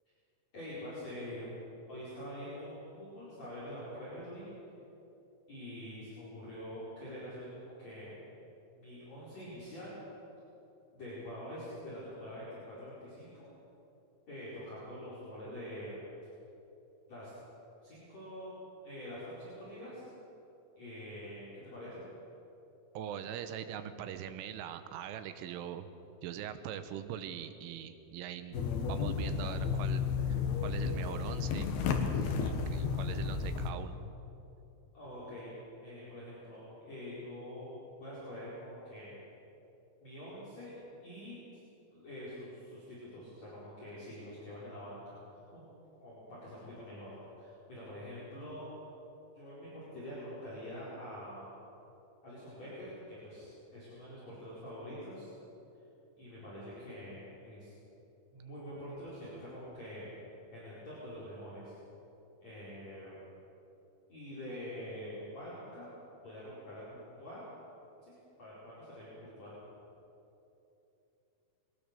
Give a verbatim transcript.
Hey, parce, hoy estaba viendo fútbol, estaba viendo la Premier League y se me ocurrió querer hacer como que mi once inicial de jugadores de la temporada veinticuatro veinticinco, eh, tocando los jugadores de las cinco, eh, las top cinco ligas. Eh, ¿qué te parece? O esa, esa idea me parece mela, hágale que yo, yo sé harto de fútbol y, y, y ahí vamos viendo a ver cuál, cuál es el mejor once y, y cuál es el once de cada uno. Ok, eh, por ejemplo, eh, yo voy a escoger como que mi once y eh, sus sustitutos, o sea, como que sí, los que van en la banca, como para que sea un poquito mejor. Mira, por ejemplo, yo en mi portería colocaría a Alison Becker, que pues es uno de mis porteros favoritos y me parece que es muy buen portero, siempre está como que en el top de los mejores. Eh, y de banca voy a colocar a Courtois, sí, para banca estaría bien Courtois.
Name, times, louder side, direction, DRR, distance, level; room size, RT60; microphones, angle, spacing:
voice 1, 0.5-1.5 1.9-4.5 5.5-8.2 8.8-10.0 10.9-13.5 14.3-16.1 17.1-17.3 17.8-18.5 18.8-20.0 20.8-22.1 34.9-39.2 40.0-40.7 41.0-41.4 41.9-45.6 46.0-48.7 49.3-51.6 52.2-55.3 56.2-57.7 58.3-60.1 60.5-61.7 62.4-63.2 64.1-65.9 66.2-67.5 68.0-69.6, equal, 35° left, -9 dB, 5.6 m, -45 dB
voice 2, 23.0-25.9 26.2-28.6 28.9-31.7 32.4-34.0, right 9 dB, 85° right, 10 dB, 3.5 m, -42 dB
sound 1, 28.5-33.7, left 5 dB, 65° left, 2.8 m, -32 dB
22.0 x 19.0 x 6.8 m, 3.0 s
omnidirectional pair, 5.7 m